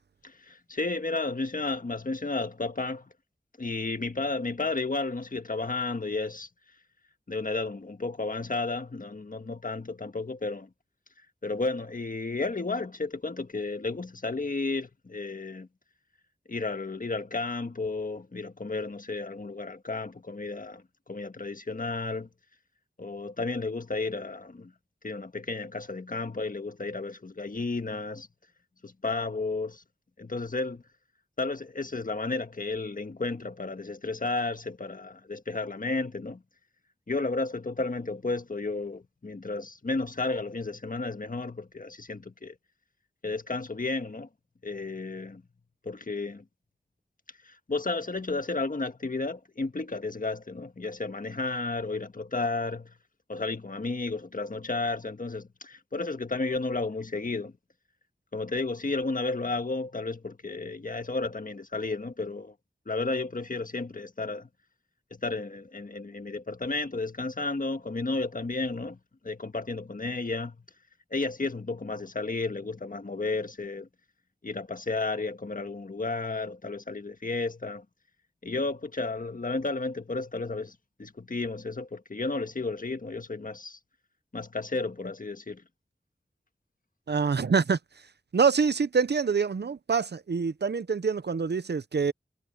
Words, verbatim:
Sí, mira, has mencionado, me has mencionado a tu papá y mi, pa- mi padre igual no sigue trabajando y es de una edad un, un poco avanzada, no, no, no tanto tampoco, pero, pero bueno, y él igual, che, te cuento que le gusta salir, eh, ir al, ir al campo, ir a comer, no sé, a algún lugar al campo, comida, comida tradicional, o también le gusta ir a, tiene una pequeña casa de campo y le gusta ir a ver sus gallinas, sus pavos. Entonces él, tal vez esa es la manera que él encuentra para desestresarse, para despejar la mente, ¿no? Yo la verdad soy totalmente opuesto. Yo mientras menos salga los fines de semana es mejor porque así siento que, que descanso bien, ¿no? Eh, porque vos sabes, el hecho de hacer alguna actividad implica desgaste, ¿no? Ya sea manejar o ir a trotar o salir con amigos o trasnocharse. Entonces, por eso es que también yo no lo hago muy seguido. Como te digo, sí, alguna vez lo hago, tal vez porque ya es hora también de salir, ¿no? Pero la verdad yo prefiero siempre estar, estar en, en- en- en mi departamento, descansando, con mi novia también, ¿no? Eh, compartiendo con ella. Ella sí es un poco más de salir, le gusta más moverse, ir a pasear, ir a comer a algún lugar, o tal vez salir de fiesta. Y yo, pucha, lamentablemente por eso tal vez a veces discutimos eso, porque yo no le sigo el ritmo, yo soy más, más casero, por así decirlo. Ah, no, sí, sí, te entiendo, digamos, ¿no? Pasa. Y también te entiendo cuando dices que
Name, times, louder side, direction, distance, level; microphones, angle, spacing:
voice 1, 0.2-3.1 3.6-6.5 7.3-10.7 11.4-15.7 16.5-22.3 23.0-24.7 25.0-28.3 28.8-29.8 30.2-30.8 31.4-36.4 37.1-42.6 43.2-44.3 44.6-45.4 45.8-46.4 47.4-53.0 53.3-57.5 58.3-62.5 62.9-64.5 65.1-69.0 69.2-70.6 71.1-73.9 74.4-77.9 78.4-83.8 84.3-85.6, left 3 dB, 50° left, 1.6 m, -32 dB
voice 2, 87.1-87.8 88.3-92.1, right 5 dB, 70° right, 0.7 m, -25 dB
wide cardioid pair, 55°, 18 cm